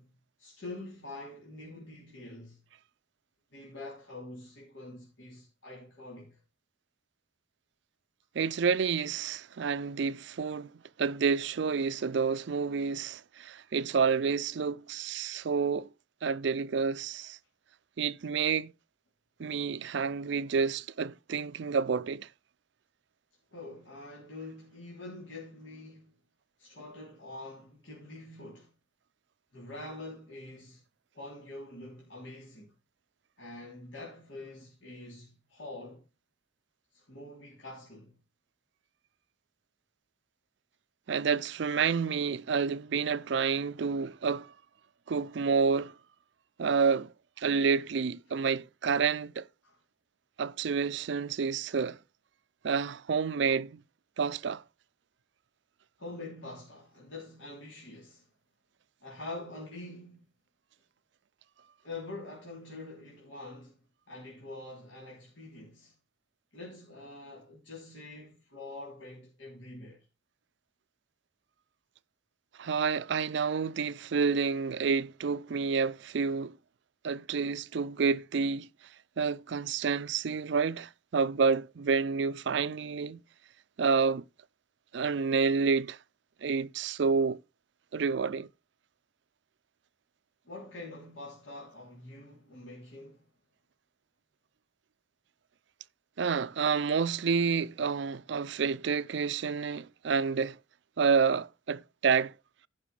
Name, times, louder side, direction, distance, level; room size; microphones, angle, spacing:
voice 1, 0.0-2.6 3.5-6.4 23.5-26.1 26.6-28.7 29.5-30.8 31.1-32.7 33.4-36.0 36.9-38.1 49.6-49.8 56.0-58.3 59.0-60.3 61.8-63.8 64.1-65.9 66.5-70.0 90.4-93.2, left 2 dB, 70° left, 3.2 m, -45 dB
voice 2, 8.4-10.7 11.0-15.9 16.2-17.4 18.0-18.7 19.4-22.3 41.1-44.5 45.1-45.9 46.6-49.5 50.4-52.0 52.6-53.8 54.2-54.6 72.6-76.6 77.0-78.7 79.2-83.2 83.8-84.2 84.9-86.0 86.4-87.4 87.9-88.5 96.2-100.6 101.0-102.3, right 5 dB, 60° right, 0.4 m, -29 dB
15.0 x 5.8 x 3.3 m
head